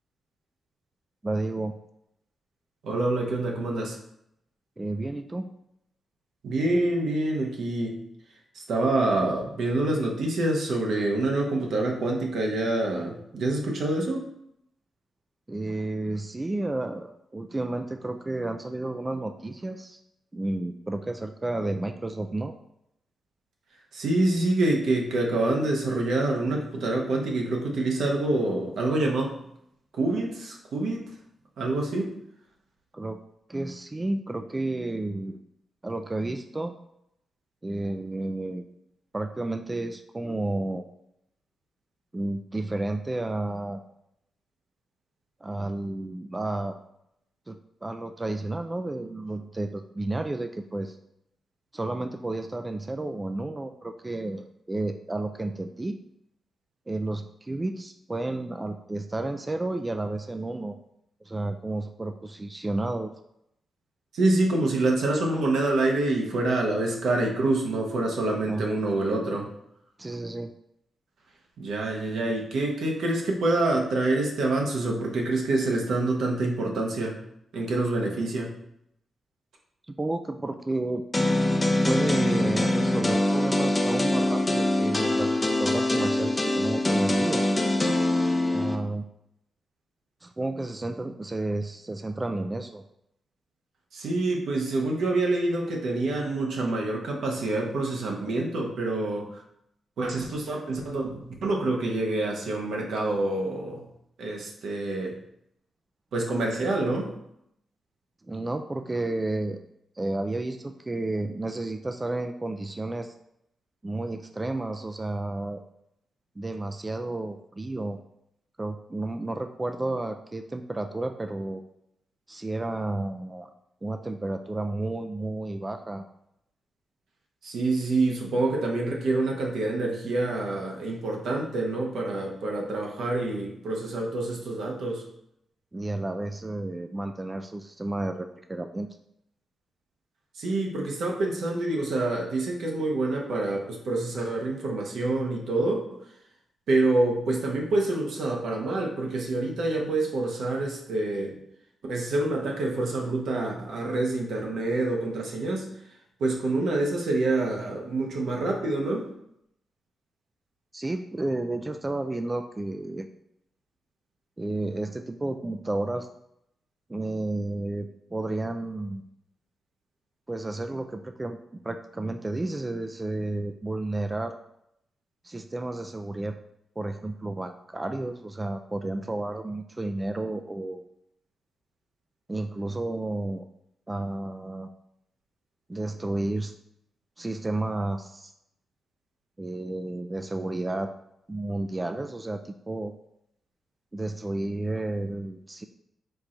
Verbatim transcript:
La digo, Hola, hola, ¿qué onda? ¿Cómo andas? eh, bien, ¿y tú? Bien, bien, aquí estaba viendo las noticias sobre una nueva computadora cuántica. ¿Ya, ya has escuchado de eso? Eh, sí, ah, últimamente creo que han salido algunas noticias, mm, creo que acerca de Microsoft, ¿no? Sí, sí, sí, que, que, que acaban de desarrollar una computadora cuántica y creo que utiliza algo, algo llamado qubits, qubit, algo así. Creo que sí, creo que a lo que he visto, eh, prácticamente es como mm, diferente a, al, a, pues, a lo tradicional, ¿no? De, lo- de los binarios, de que pues solamente podía estar en cero o en uno. Creo que eh, a lo que entendí eh, los qubits pueden al- estar en cero y a la vez en uno, o sea, como superposicionados. Sí, sí, como si lanzaras una moneda al aire y fuera a la vez cara y cruz, no fuera solamente Ah, uno o el otro. sí, sí, sí. Ya, ya, ya. ¿Y qué, qué crees que pueda traer este avance? O sea, ¿por qué crees que se le está dando tanta importancia? ¿En qué nos beneficia? Supongo que porque puede resolver problemas aún más rápido que las computadoras comerciales que tenemos hoy en día. Ah, supongo que se centran, se, se centran en eso. Sí, pues según yo había leído que tenían mucha mayor capacidad de procesamiento, pero pues esto estaba pensando, yo no creo que llegue hacia un mercado, este, pues comercial, ¿no? No, porque eh, había visto que necesita estar en condiciones muy extremas, o sea, demasiado frío. Creo, no, no recuerdo a qué temperatura, pero sí era una temperatura muy, muy baja. Sí, sí, supongo que también requiere una cantidad de energía importante, ¿no? Para, para trabajar y procesar todos estos datos. Y a la vez eh, mantener su sistema de refrigeramiento. Sí, porque estaba pensando y digo, o sea, dicen que es muy buena para pues, procesar la información y todo, pero pues también puede ser usada para mal, porque si ahorita ya puedes forzar, este, pues hacer un ataque de fuerza bruta a redes de internet o contraseñas, pues con una de esas sería mucho más rápido, ¿no? Sí, eh, de hecho estaba viendo que eh, este tipo de computadoras eh, podrían pues hacer lo que prácti- prácticamente dices, es eh, vulnerar sistemas de seguridad, por ejemplo, bancarios, o sea, podrían robar mucho dinero o incluso ah, destruir sistemas eh, de seguridad mundiales, o sea, tipo destruir el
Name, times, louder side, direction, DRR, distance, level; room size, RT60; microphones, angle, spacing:
voice 1, 1.2-1.7 4.8-5.5 15.5-20.0 20.3-22.5 32.9-33.2 33.5-35.4 35.8-36.7 37.6-38.6 39.1-40.8 42.1-43.8 45.4-46.7 47.5-51.0 51.7-56.0 56.9-60.8 61.2-63.1 68.5-68.6 70.0-70.5 79.9-81.0 81.8-87.5 88.5-89.1 90.2-92.9 108.3-109.6 110.0-113.1 113.8-115.6 116.4-118.0 118.6-121.6 122.3-123.5 123.8-126.1 135.7-138.9 160.7-163.1 164.4-166.1 166.9-169.0 170.3-171.4 171.6-174.3 175.2-176.3 176.8-180.8 182.3-183.4 183.9-184.7 185.7-186.5 187.2-188.3 189.4-190.9 191.3-192.9 193.9-195.6, right 2 dB, 20° right, 6 dB, 0.3 m, -31 dB
voice 2, 2.8-4.0 6.4-8.0 8.5-14.3 23.9-29.4 30.0-31.1 31.6-32.1 64.1-69.5 71.6-77.2 77.5-78.5 93.9-99.4 100.0-103.8 104.2-105.2 106.1-107.1 127.4-135.0 140.4-145.8 146.7-151.3 151.9-155.7 156.2-159.1, right 2 dB, 80° right, 0 dB, 0.9 m, -26 dB
sound 1, 81.1-88.8, left 1 dB, 25° left, 0.6 m, -24 dB
4.5 x 2.5 x 4.3 m, 0.77 s
cardioid pair, 75°, 0 cm